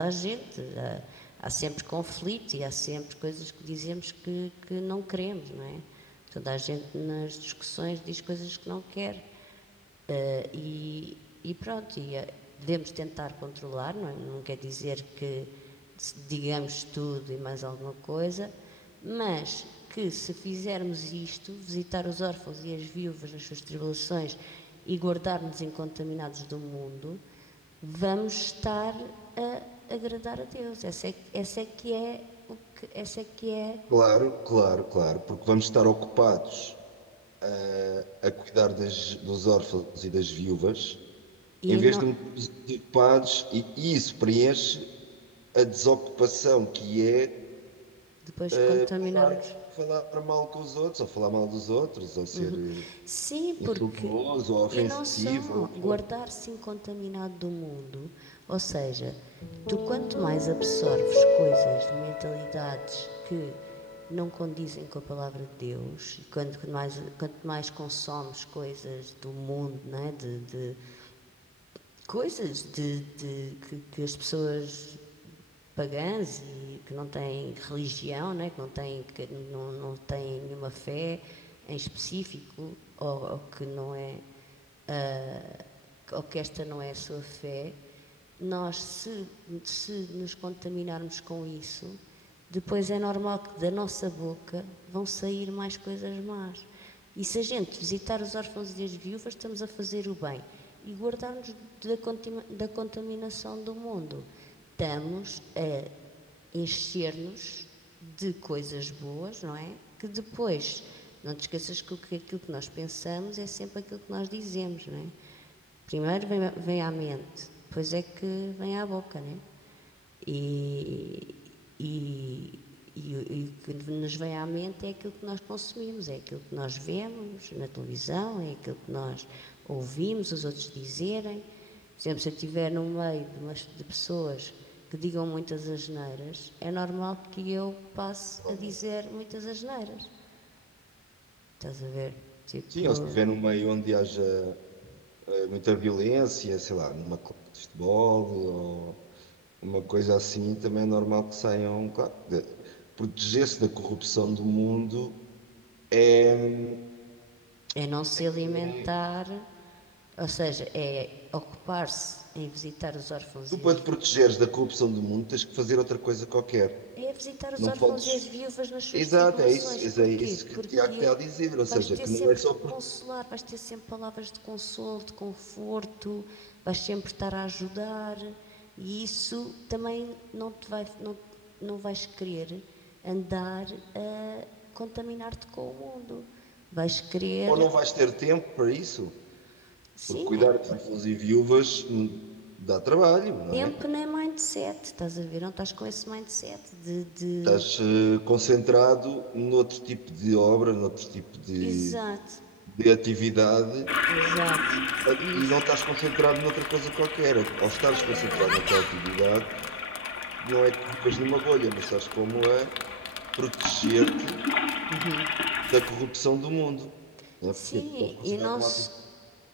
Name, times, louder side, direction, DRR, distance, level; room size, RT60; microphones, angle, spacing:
voice 1, 0.0-9.6 10.1-11.1 11.4-12.3 12.6-19.6 19.9-27.5 27.8-29.1 29.4-29.6 29.9-32.2 32.5-33.8 41.6-42.0 48.2-49.5 52.3-54.1 54.7-63.8 64.1-71.1 72.1-75.0 75.2-75.4 75.8-84.2 84.9-85.5 86.1-88.1 88.4-92.0 92.5-105.9 106.5-107.7 108.0-115.5 115.9-119.4 120.3-121.5 121.8-122.5 123.0-140.1 141.6-142.1 142.5-143.2 157.8-159.5 160.2-163.8 167.0-171.1 171.7-172.3 172.7-181.2 181.6-184.5 184.7-187.7 189.4-190.5 193.5-197.6 201.6-202.4 204.1-204.8 205.2-205.6 214.9-215.3 217.2-218.9, right 1 dB, 15° right, 11 dB, 0.5 m, -35 dB
voice 2, 33.9-36.7 37.4-41.0 41.7-44.9 45.5-47.3 48.5-48.9 49.1-49.4 49.8-52.8 53.8-56.0 138.4-138.7 142.7-144.5 145.3-148.9 149.6-152.7 153.0-155.1 155.9-156.8 158.5-158.9 163.5-166.7 167.6-168.2 168.9-172.7 187.5-189.1 190.1-192.2 192.6-193.7 197.5-202.0 202.7-203.9 204.7-209.4 210.4-212.7 213.4-214.4 215.7-216.9 217.4-218.1 218.4-218.9, right 5 dB, 70° right, 13 dB, 0.5 m, -25 dB
sound 1, 59.4-64.0, left 3 dB, 45° left, 1.3 m, -27 dB
Toilet flush, 203.9-215.9, left 5 dB, 65° left, 0.8 m, -30 dB
20.0 x 18.5 x 8.5 m, 2.4 s
head